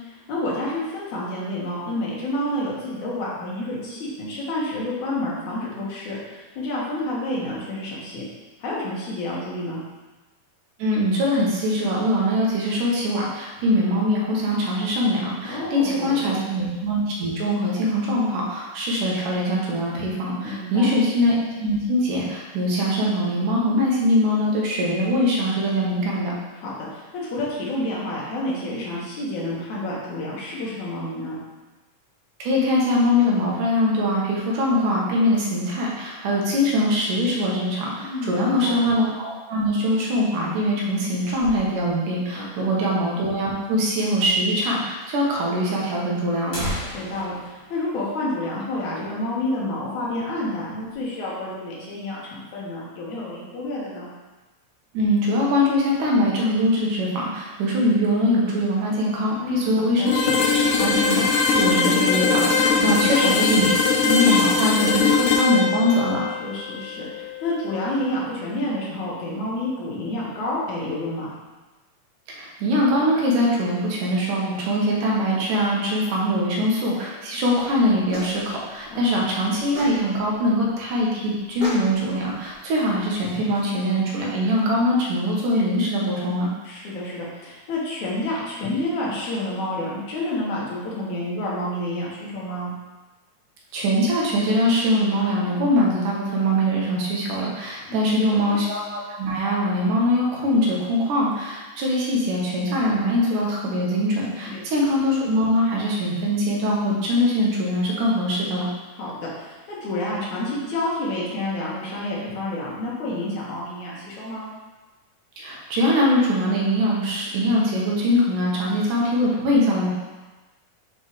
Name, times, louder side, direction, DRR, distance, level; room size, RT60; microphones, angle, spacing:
voice 1, 0.3-8.2 8.6-9.8 15.5-16.3 20.4-20.9 26.6-31.4 38.0-38.7 42.4-42.7 46.9-52.2 52.5-54.1 59.4-60.1 62.7-63.3 66.4-71.3 78.9-79.2 86.6-92.7 97.9-98.2 104.5-104.8 109.0-114.5, left 1 dB, 65° left, -5 dB, 2.7 m, -29 dB
voice 2, 10.8-26.3 32.4-46.7 54.9-63.7 64.0-66.2 72.3-86.5 93.7-108.7 115.4-119.9, equal, 75° right, -3 dB, 2.7 m, -22 dB
sound 1, 41.4-42.1 42.5-42.6 42.8-42.9 43.6-43.7 44.6-44.7 45.0-45.1 45.9-46.0 46.3-48.9 49.2-49.4 49.8-50.0 50.4-51.0, left 1 dB, 40° left, 1.9 m, -36 dB
sound 2, 60.1-67.9, left 5 dB, 80° left, 2.3 m, -21 dB
sound 3, 77.5-83.6, right 1 dB, 25° right, 1.4 m, -38 dB
7.6 x 4.4 x 3.1 m, 1.2 s
omnidirectional pair, 3.7 m